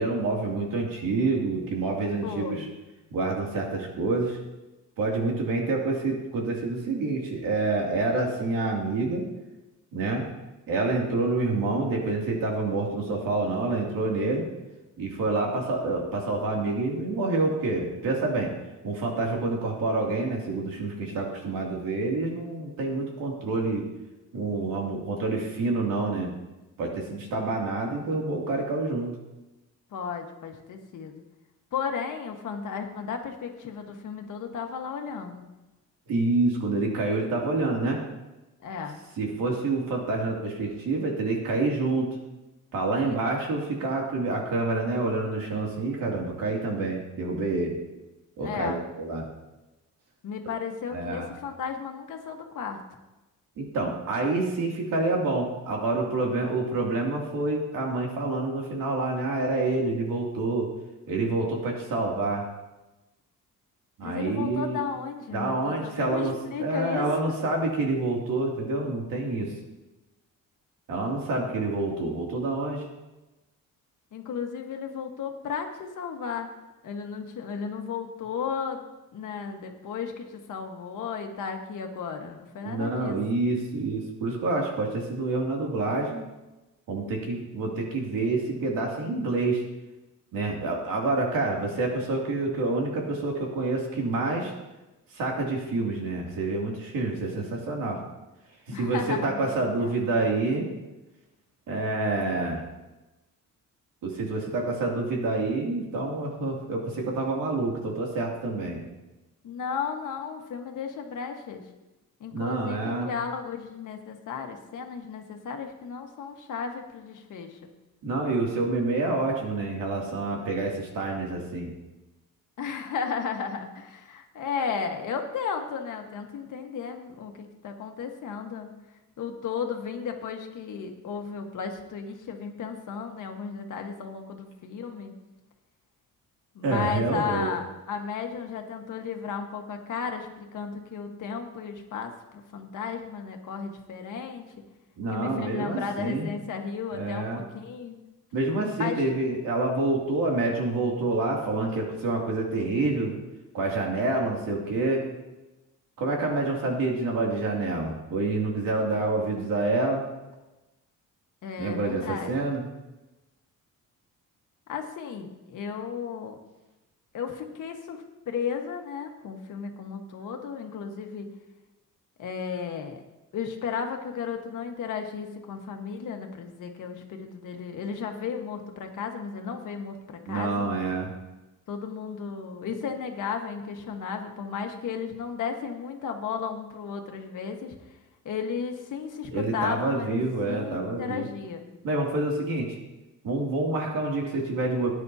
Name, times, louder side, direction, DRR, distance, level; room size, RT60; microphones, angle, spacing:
voice 1, 0.0-2.7 3.1-4.4 5.0-9.2 9.9-10.2 10.7-14.4 15.0-18.5 18.8-23.8 24.3-26.3 26.8-29.1 36.1-38.0 39.2-42.1 42.7-47.7 48.4-49.3 50.9-51.3 53.6-60.7 61.1-62.4 64.0-64.8 65.3-66.3 66.6-69.5 70.9-72.8 82.6-86.2 86.9-89.6 90.3-94.5 95.1-98.0 98.7-100.7 101.7-102.6 104.0-108.8 112.3-113.1 118.0-121.7 136.6-137.5 145.0-146.3 146.9-147.4 148.3-153.1 153.5-155.0 156.0-160.0 161.6-162.6 180.3-181.1 189.3-191.3 191.8-192.7 193.2-194.9, right 2 dB, 80° right, -1 dB, 2.8 m, -27 dB
voice 2, 2.2-2.7 29.9-31.2 31.7-35.4 38.6-39.0 43.0-43.2 48.4-48.8 50.2-52.8 64.0-67.1 74.1-76.5 76.8-78.8 79.1-83.2 98.7-100.0 109.4-111.6 112.2-117.6 122.6-128.7 129.2-135.1 136.5-144.5 145.1-148.0 148.7-149.0 161.4-162.4 164.7-166.4 167.1-171.3 172.2-173.0 173.3-180.7 181.7-187.8 188.2-191.7, left 6 dB, 65° left, 4 dB, 1.5 m, -34 dB
18.0 x 9.7 x 2.8 m, 1.0 s
cardioid pair, 160°, 33 cm